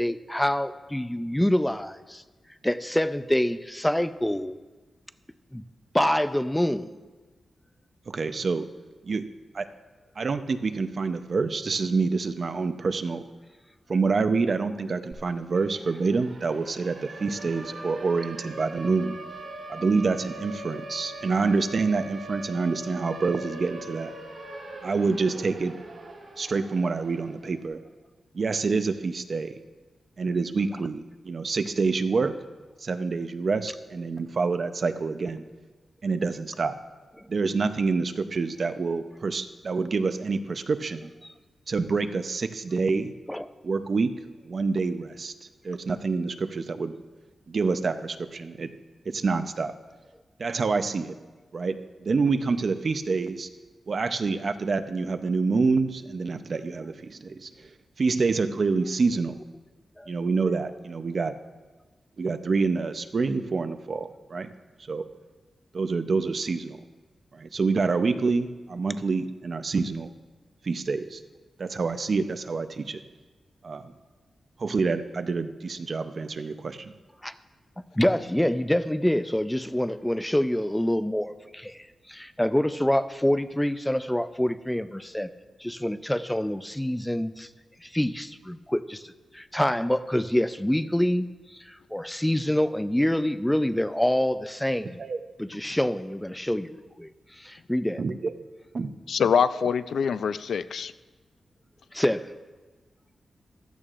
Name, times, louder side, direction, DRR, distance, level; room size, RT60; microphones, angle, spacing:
voice 1, 0.0-2.2 2.6-4.5 5.5-5.6 5.9-6.9 41.2-41.3 43.3-43.5 60.0-60.1 60.4-60.5 77.2-77.3 77.9-85.3 85.6-87.5 87.8-91.3 91.7-95.0 95.4-97.1 97.4-98.0 101.9-102.2, left 1 dB, 5° left, 12 dB, 0.4 m, -26 dB
voice 2, 8.1-8.7 9.0-9.2 9.5-9.7 10.2-13.2 13.9-19.2 19.7-24.1 24.8-25.8 26.4-27.8 28.3-29.5 30.2-32.4 32.8-35.4 36.0-36.7 37.3-41.1 41.7-43.1 43.6-44.1 44.4-45.3 45.6-46.9 47.5-48.7 49.1-49.7 50.4-51.1 51.5-53.5 53.9-57.7 58.0-59.4 60.1-61.3 62.2-64.5 64.9-65.1 65.7-66.8 67.3-70.1 70.6-71.2 71.6-73.0 73.6-73.9 74.6-76.9 95.0-95.2 98.0-98.3 98.7-98.9, right 4 dB, 50° right, 10 dB, 0.6 m, -27 dB
Siren, 15.1-15.2 15.5-27.6, right 2 dB, 80° right, 2.8 m, -41 dB
voice 3, 99.1-100.9, left 7 dB, 85° left, 14 dB, 0.3 m, -24 dB
15.5 x 12.5 x 2.5 m, 1.3 s
wide cardioid pair, 110°, 0 cm